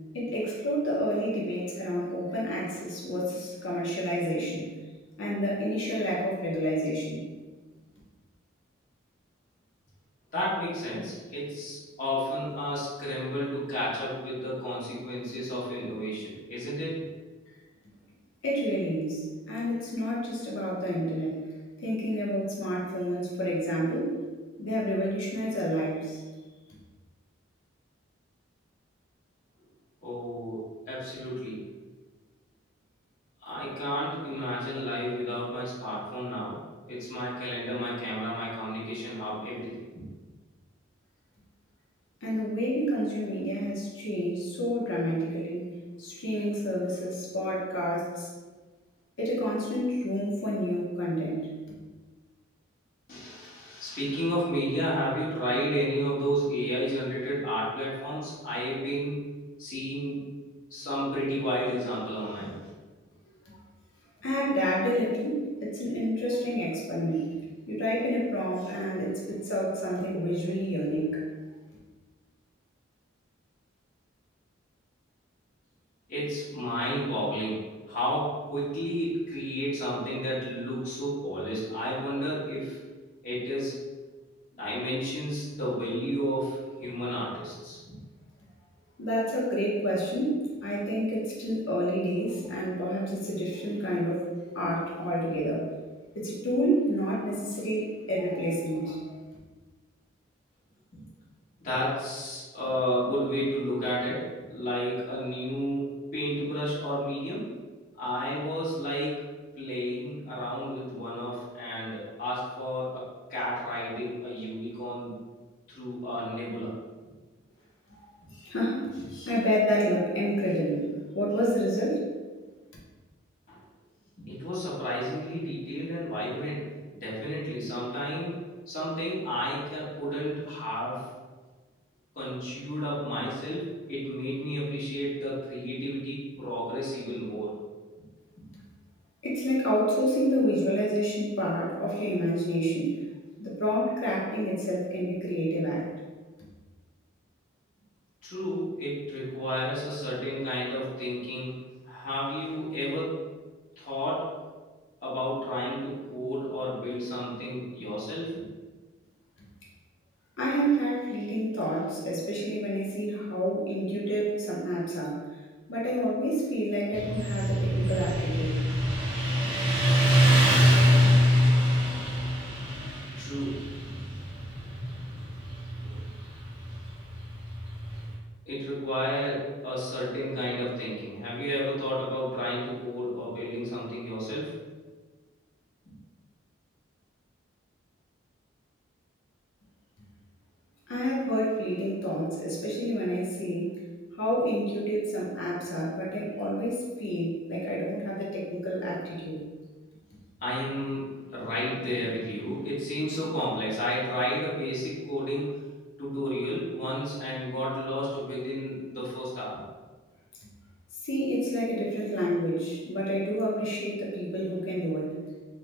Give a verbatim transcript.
It explored the early debates around open access versus commercialization and the initial lack of legalization. That makes sense. It's often a scramble to catch up with the consequences of innovation, isn't it? It really is. And it's not just about the internet. Thinking about smartphones, for example, they have revolutionized our lives. Oh, absolutely. I can't imagine life without my smartphone now. It's my calendar, my camera, my communication hub, everything. And the way we consume media has changed so dramatically. Streaming services, podcasts, it's a constant room for new content. Speaking of media, have you tried any of those A I generated art platforms? I have been seeing some pretty wild example online. I have dabbed a little. It's an interesting experiment. You type in a prompt and it spits out something visually unique. It's mind boggling how quickly it creates something that looks so polished. I wonder if it is dimensions the value of human artists. That's a great question. I think it's still early days and perhaps it's a different kind of art altogether. It's a tool, not necessarily a replacement. That's a good way to look at it, like a new paintbrush or medium. I was like playing around with one of and asked for a cat riding a unicorn through a nebula. I bet that looked incredible. What was the result? It was surprisingly detailed and vibrant. Definitely, sometime something I ca- couldn't have conjured up myself. It made me appreciate the creativity progress even more. It's like outsourcing the visualization part of your imagination. The prompt crafting itself can be creative act. True, it requires a certain kind of thinking. Have you ever thought about trying to code or build something yourself? I have had fleeting thoughts, especially when I see how intuitive some apps are, but I always feel like I don't have the technical aptitude. True, it requires a certain kind of thinking. Have you ever thought about trying to code or building something yourself? I have heard fleeting thoughts, especially when I see how intuitive some apps are, but I always feel like I don't have the technical aptitude. I am right there with you. It seems so complex. I tried a basic coding tutorial once and got lost within the first hour. See, it's like a different language, but I do appreciate the people who can do it.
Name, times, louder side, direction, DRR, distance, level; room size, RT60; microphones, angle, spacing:
voice 1, 0.1-4.7 5.2-7.2 18.4-21.4 21.8-24.2 24.6-26.2 42.2-45.7 46.0-48.3 49.2-51.5 63.5-63.6 64.2-67.4 67.7-71.3 89.0-95.6 96.1-99.1 117.9-118.0 118.3-122.0 138.5-138.6 139.2-143.0 143.4-145.9 159.4-159.5 160.4-165.2 165.7-168.6 190.9-193.7 194.2-199.4 210.4-210.5 211.0-215.2, equal, 75° left, -4 dB, 0.7 m, -29 dB
voice 2, 10.3-16.9 30.0-31.6 33.4-36.6 36.9-40.0 53.1-59.2 59.6-60.2 60.7-62.5 76.1-77.6 77.9-82.8 83.2-83.7 84.5-87.9 101.6-107.5 108.0-109.1 109.6-113.0 113.3-115.1 115.7-116.7 123.5-123.6 124.2-126.7 127.0-128.3 128.7-131.0 132.1-133.6 133.9-137.5 138.4-138.5 148.2-151.5 151.8-153.2 153.8-154.3 155.0-158.4 172.6-173.9 175.8-176.0 178.5-184.5 200.4-205.5 206.0-209.6, equal, 45° left, -10 dB, 1.1 m, -32 dB
Motorcycle, 166.9-178.0, equal, 25° right, 0.6 m, -24 dB
3.2 x 2.0 x 3.1 m, 1.3 s
head